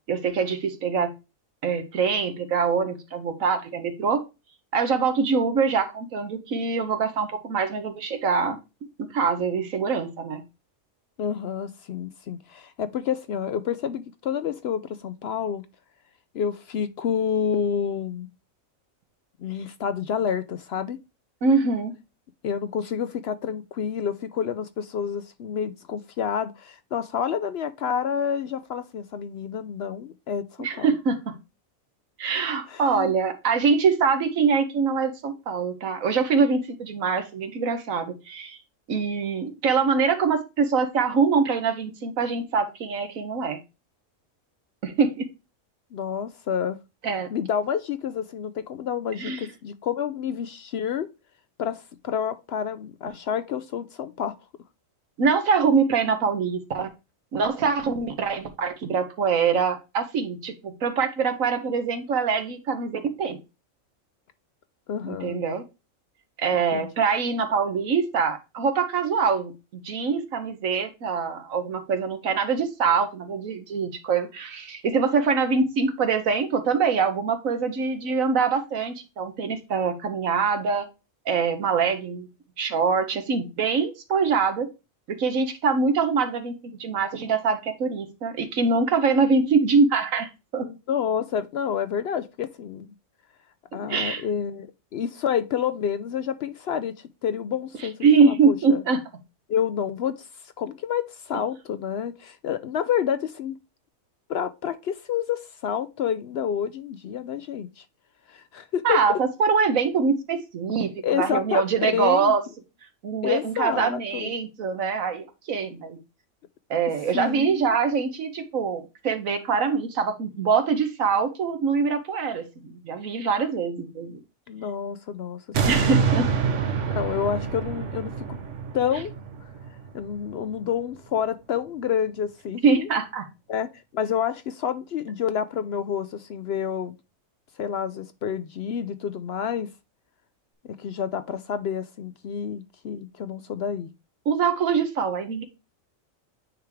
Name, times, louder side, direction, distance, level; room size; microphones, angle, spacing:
voice 1, 0.1-1.1 1.6-4.2 4.7-8.6 9.0-10.4 21.4-21.9 30.6-31.3 32.2-38.6 38.9-43.6 44.8-45.3 47.0-47.3 49.2-49.5 55.2-56.9 57.3-63.4 65.0-65.6 66.4-80.9 81.3-82.3 82.6-84.7 85.1-86.5 86.8-90.7 93.9-94.2 98.0-99.0 108.8-112.4 113.0-116.0 116.7-124.2 125.6-126.3 132.6-133.3 144.2-145.4, right 5 dB, 85° right, 1.5 m, -24 dB
voice 2, 11.2-15.6 16.3-18.3 19.4-21.0 22.4-30.9 32.7-33.1 45.9-46.8 47.3-51.1 51.6-54.4 64.9-65.4 66.5-66.9 90.6-92.9 93.7-94.7 94.9-98.8 99.5-103.6 104.3-107.8 108.3-109.0 111.0-111.6 111.9-112.3 113.2-114.3 117.1-117.8 124.5-126.1 127.0-128.2 128.7-129.1 129.9-132.9 133.5-133.7 133.9-136.9 137.6-139.7 140.8-143.9, left 8 dB, 65° left, 0.7 m, -29 dB
sound 1, 125.5-130.6 131.1-131.2, right 6 dB, 65° right, 1.2 m, -26 dB
9.2 x 3.5 x 3.1 m
omnidirectional pair, 1.4 m